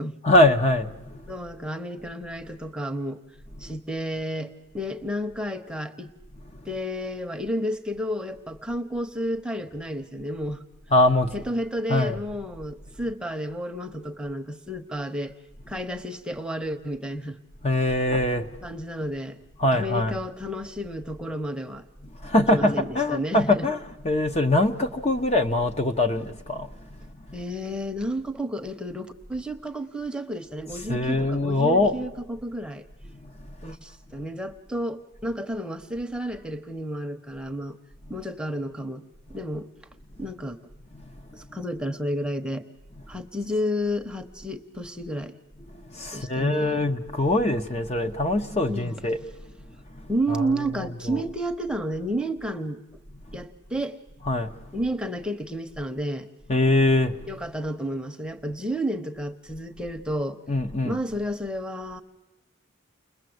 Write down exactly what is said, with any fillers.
はいはい。そう、だからアメリカのフライトとかもして、で、何回か行ってはいるんですけど、やっぱ観光する体力ないですよね。もうああ、もヘトヘトう、はでい。もうスーパーでウォールマットとかなんかスーパーで買い出しして終わるみたいなえ感じなので、ー、はアメリカをいはい。楽しむところまでは行きませんでしたね。えー、それ何カ国ぐらい回ったことあるんですか？えー、何カ国、えっと、ろくじゅっカ国弱でしたね。すごじゅうきゅうこか、ごじゅうきゅうごっ。カ国ぐらいでしたね。ざっと、なんか多分忘れ去られてる国もあるから、まあ、もうちょっとあるのかも。でも、なんか、数えたらそれぐらいで、はちじゅうはち都市ぐらいでしたね。すごいですね。それ楽しそう、人そ生。う。うなるん、なんか決めほてやってたので、にねんかんやって、ど。はい。にねんかんだけって決めてたので、え良かったなと思います。それやっぱじゅうねんとか続けると、ー、うんうん。まあそれはそれは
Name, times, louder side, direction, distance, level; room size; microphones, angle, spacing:
voice 1, 0.2-1.4 3.5-3.7 6.5-6.8 10.9-11.4 11.9-12.2 15.7-15.8 17.6-18.6 19.6-20.2 22.2-27.3 30.7-32.0 33.2-33.7 40.9-41.0 41.3-41.6 45.7-49.2 49.9-51.2 53.3-53.4 54.2-54.8 56.5-57.3 60.5-61.0, left 2 dB, 30° left, 0.8 m, -24 dB
voice 2, 1.3-3.2 3.6-6.1 6.7-10.6 11.3-15.3 15.7-17.4 18.6-19.4 19.7-21.9 22.5-23.7 27.3-32.8 33.6-37.8 38.1-39.7 40.2-40.6 41.3-42.7 43.1-45.4 46.1-46.8 48.7-49.0 50.1-52.8 53.3-54.0 54.7-56.3 57.3-60.4 60.8-62.0, equal, 5° right, 0.9 m, -31 dB
30.0 x 21.0 x 7.9 m
head